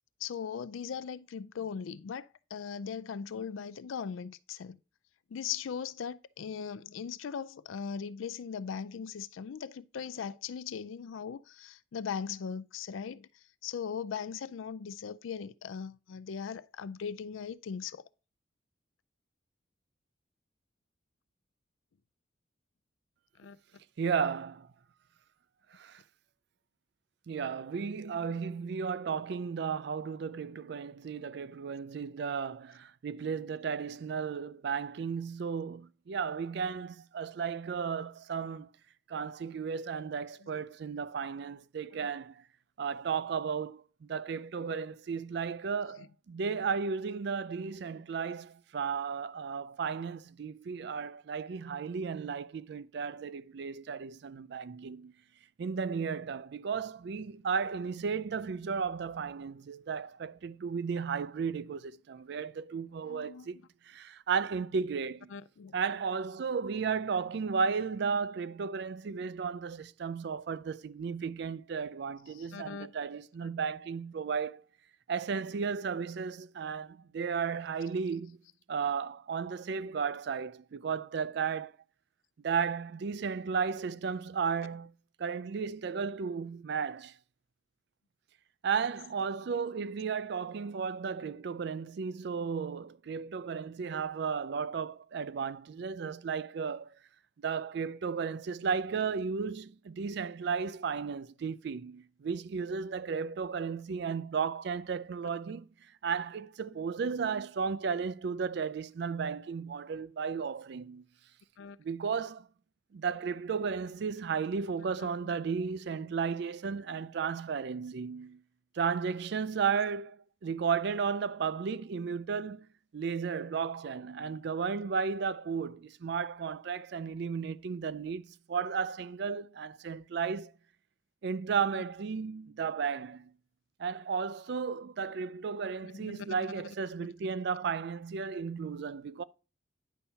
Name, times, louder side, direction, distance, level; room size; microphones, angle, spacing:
voice 1, 0.2-4.8 5.3-13.3 13.6-18.0 23.4-23.6 40.4-40.6 41.9-42.1 63.0-63.6 65.3-65.8 72.3-72.9 73.4-73.5 111.6-111.8 115.0-115.3 131.7-131.8 135.8-136.3, left 7 dB, 90° left, 0.4 m, -39 dB
voice 2, 24.0-24.7 25.7-26.0 27.3-38.7 39.1-42.4 42.8-55.1 55.6-63.6 63.9-65.3 65.7-74.6 75.1-78.4 78.7-81.7 82.4-84.9 85.2-87.1 88.6-97.0 97.4-105.7 106.0-111.0 111.8-112.5 112.9-118.4 118.8-122.7 122.9-130.5 131.2-133.3 133.8-139.2, right 6 dB, 60° right, 0.4 m, -34 dB
10.0 x 5.6 x 2.8 m
head